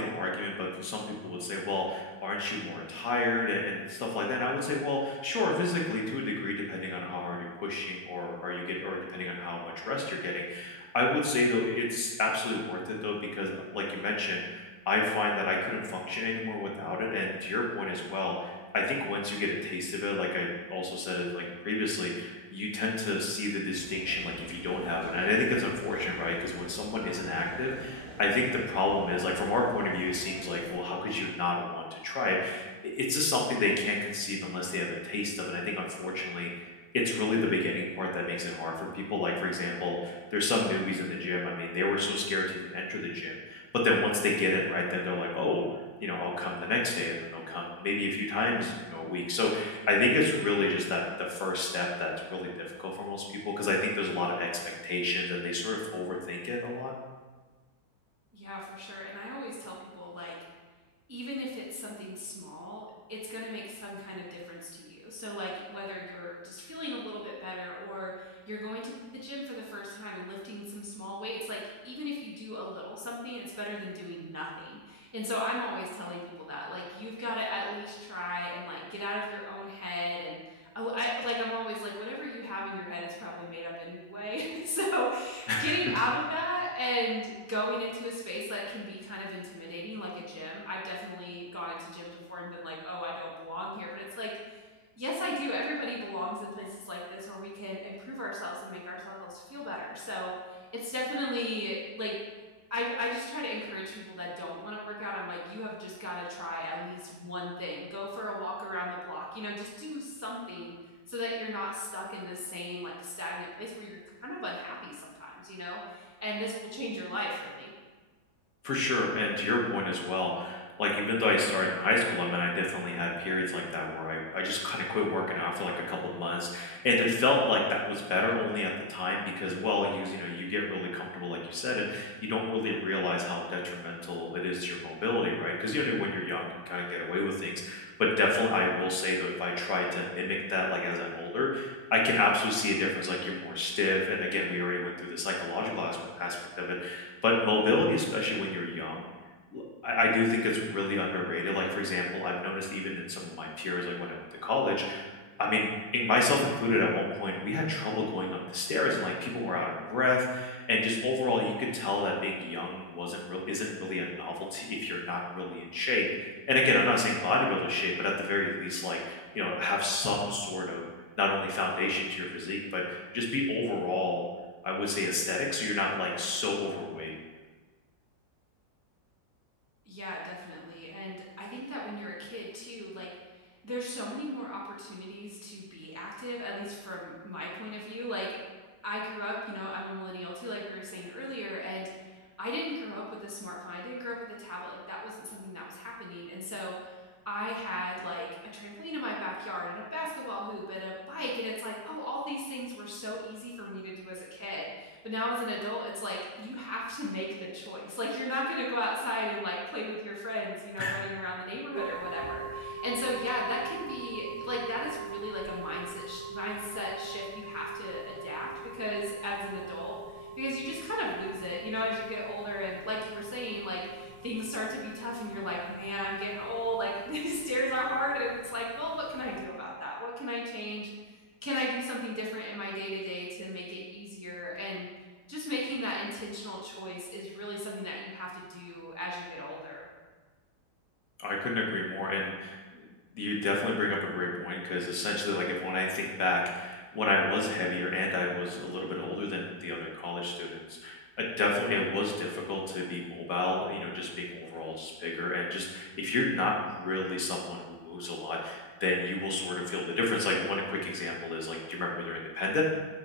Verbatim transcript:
an argument, but some people would say, well, aren't you more tired and, and stuff like that. I would say, well, sure, physically to a degree, depending on how hard you're pushing or are you get, or depending on how much rest you're getting. I would say though, it's absolutely worth it though, because like you mentioned, I find that I couldn't function anymore without it. And to your point as well, I think once you get a taste of it, like I also said it like previously, you tend to see the distinction like if you don't have it. And I think it's unfortunate, right? Because when someone isn't active, I think the problem is like from our point of view, it seems like, well, how could you not want to try it? It's just something they can't conceive unless they have a taste of it. I think unfortunately, it's really the beginning part that makes it hard for people. Like for example, there's some newbies in the gym. I mean, they were so scared to enter the gym, but then once they get it, right, then they're like, oh, you know, I'll come the next day, and then they'll come maybe a few times, you know, a week. So I think it's really just that the first step that's really difficult for most people, because I think there's a lot of expectations and they sort of overthink it a lot. Yeah, for sure. And I always tell people, like, even if it's something small, it's going to make some kind of difference to you. So, like, whether you're just feeling a little bit better or you're going to the gym for the first time and lifting some small weights, like, even if you do a little something, it's better than doing nothing. And so I'm always telling people that, like, you've got to at least try and, like, get out of your own head. And I, I- like, I'm always like, whatever you have in your head is probably made up anyway. So getting out of that and going into a space that can be kind of intimidating, like a gym. I've definitely gone into gyms before and been like, oh, I don't belong here. But it's like, yes, I do. Everybody belongs in places like this where we can improve ourselves and make ourselves feel better. So it's definitely like, I, I just try to encourage people that don't want to work out. I'm like, you have just got to try at least one thing. Go for a walk around the block. You know, just do something so that you're not stuck in the same like stagnant place where you're kind of unhappy sometimes, you know? And this will change your life, really. For sure, and to your point as well, like even though I started in high school, I mean, I definitely had periods like that where I, I just kind of quit working out for like a couple of months, and it felt like that was better only at the time because, well, you you know, you get really comfortable, like you said, and you don't really realize how detrimental it is to your mobility, right? Because you know when you're young, you kind of get away with things, but definitely I will say that if I try to mimic that, like as I'm older, I can absolutely see a difference. Like you're more stiff, and again, we already went through the psychological aspect aspect of it, but mobility, especially when you're young. I, I do think it's really underrated. Like, for example, I've noticed even in some of my peers, like when I went to college, I mean, in myself included at one point, we had trouble going up the stairs and like people were out of breath. And just overall, you could tell that being young wasn't real, isn't really a novelty if you're not really in shape. And again, I'm not saying bodybuilder shape, but at the very least, like, you know, have some sort of not only foundation to your physique, but just be overall, I would say aesthetic, so you're not like so overweight. Yeah, definitely. And I think that when you're a kid too, like there's so many more opportunities to be active, at least from my point of view. Like I grew up, you know, I'm a millennial too, like we were saying earlier, and I didn't grow up with a smartphone. I didn't grow up with a tablet. Like that wasn't something that was happening. And so I had like a trampoline in my backyard and a basketball hoop and a bike. And it's like, oh, all these things were so easy for me to do as a kid. But now as an adult, it's like you have to make the choice. Like you're not gonna go outside and like play with your friends, you know, running around the neighborhood or whatever. And so yeah, that can be like that is really like a mindset sh- mindset shift you have to adapt because as an adult, because you just kind of lose it, you know, as you get older and like you were saying, like things start to be tough and you're like, man, I'm getting old, like these stairs are hard and it's like, well, what can I do about that? What can I change? Can I do something different in my day to day to make it easier? And just making that intentional choice is really something that you have to do as you get older. I couldn't agree more. And you definitely bring up a great point because essentially, like, if when I think back, when I was heavier and I was a little bit older than the other college students, it definitely it was difficult to be mobile, you know, just being overall just bigger. And just if you're not really someone who moves a lot, then you will sort of feel the difference. Like, one quick example is like, do you remember during the pandemic?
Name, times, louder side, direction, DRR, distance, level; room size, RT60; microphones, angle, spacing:
voice 1, 0.0-56.9 85.5-85.7 118.6-149.1 149.5-170.9 171.2-174.2 174.6-177.2 210.8-211.0 241.2-242.9 243.1-262.6, left 3 dB, 55° left, 0 dB, 1.2 m, -30 dB
sound 1, 23.7-30.7, right 2 dB, 40° right, 0.9 m, -45 dB
voice 2, 58.3-60.3 61.1-94.7 95.0-102.1 102.7-110.7 111.1-117.7 179.9-188.4 188.8-198.3 198.5-234.9 235.3-239.9, left 1 dB, 25° right, -4 dB, 0.3 m, -36 dB
sound 2, 211.7-229.4, right 5 dB, 75° right, 1.1 m, -43 dB
5.6 x 4.9 x 4.2 m, 1.3 s
omnidirectional pair, 1.9 m